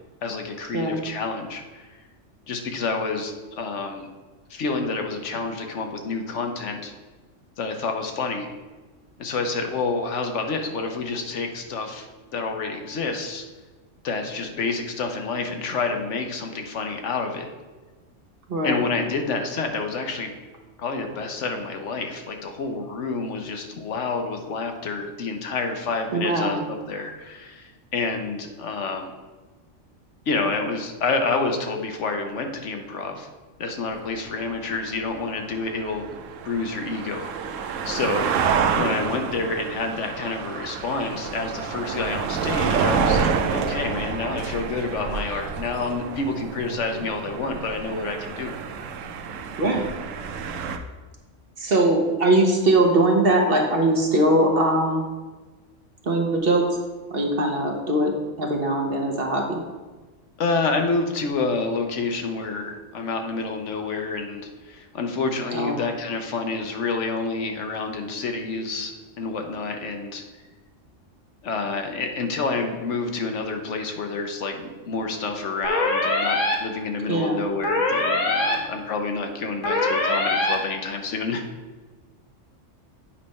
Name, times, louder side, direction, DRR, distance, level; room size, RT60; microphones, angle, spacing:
voice 1, 0.2-2.0 2.5-4.1 4.5-6.9 7.6-8.5 9.2-12.1 12.3-13.4 14.0-17.5 18.6-20.3 20.8-29.1 30.3-33.3 33.6-36.2 36.4-37.3 37.8-48.6 60.4-70.2 71.4-81.5, left 4 dB, 70° left, 4 dB, 1.1 m, -28 dB
voice 2, 18.5-18.8 26.1-26.6 38.8-39.0 49.6-49.8 51.6-55.0 56.1-56.8 57.1-58.1 58.4-59.6 65.5-65.8 77.1-77.4, right 1 dB, 50° right, 1 dB, 1.2 m, -21 dB
sound 1, 33.9-50.8, right 6 dB, 90° right, 1.0 m, -28 dB
sound 2, 75.6-76.5 77.6-78.5 79.6-80.5, left 2 dB, 90° left, 1.5 m, -22 dB
8.5 x 3.3 x 5.2 m, 1.3 s
omnidirectional pair, 1.3 m